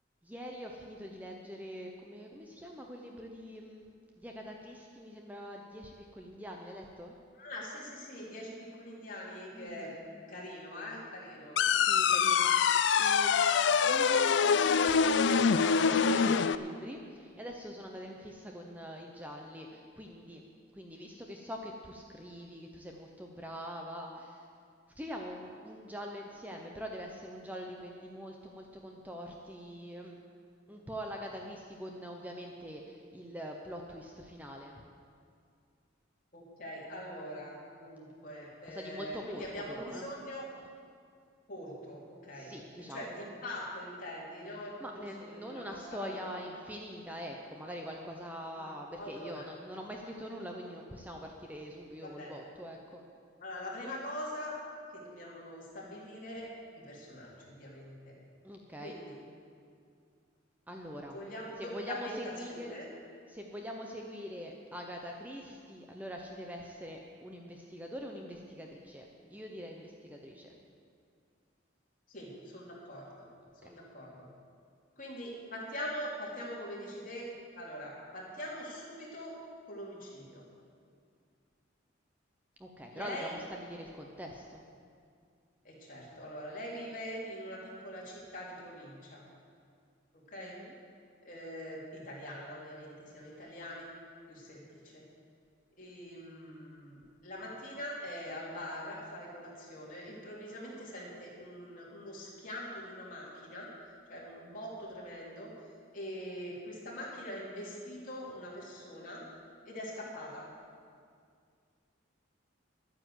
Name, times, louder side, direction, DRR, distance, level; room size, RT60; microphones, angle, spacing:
voice 1, 0.2-3.9 4.2-7.1 9.5-10.0 11.7-13.3 13.8-20.4 20.7-24.5 25.0-30.2 30.7-34.8 38.7-40.1 42.3-43.0 44.8-53.0 58.4-59.0 60.7-61.2 61.6-62.7 63.3-70.5 73.6-73.7 82.6-84.6 90.4-90.8, equal, 10° right, 1 dB, 0.8 m, -44 dB
voice 2, 7.4-9.9 10.3-12.3 36.3-40.5 41.5-42.5 42.8-45.0 45.3-46.3 48.6-48.7 49.0-49.4 52.0-52.4 53.4-54.5 54.9-56.5 56.8-58.1 58.8-59.2 61.1-62.2 62.5-62.9 72.1-73.3 73.6-74.3 75.0-77.3 77.6-79.3 79.7-80.4 82.9-83.3 85.6-89.2 90.1-90.6 91.2-93.9 94.3-95.0 95.8-103.7 104.1-105.5 105.9-109.2 109.6-110.5, equal, 45° left, -5 dB, 3.2 m, -43 dB
sound 1, 11.6-16.6, left 6 dB, 60° left, 0.4 m, -25 dB
11.5 x 9.4 x 8.1 m, 2.2 s
head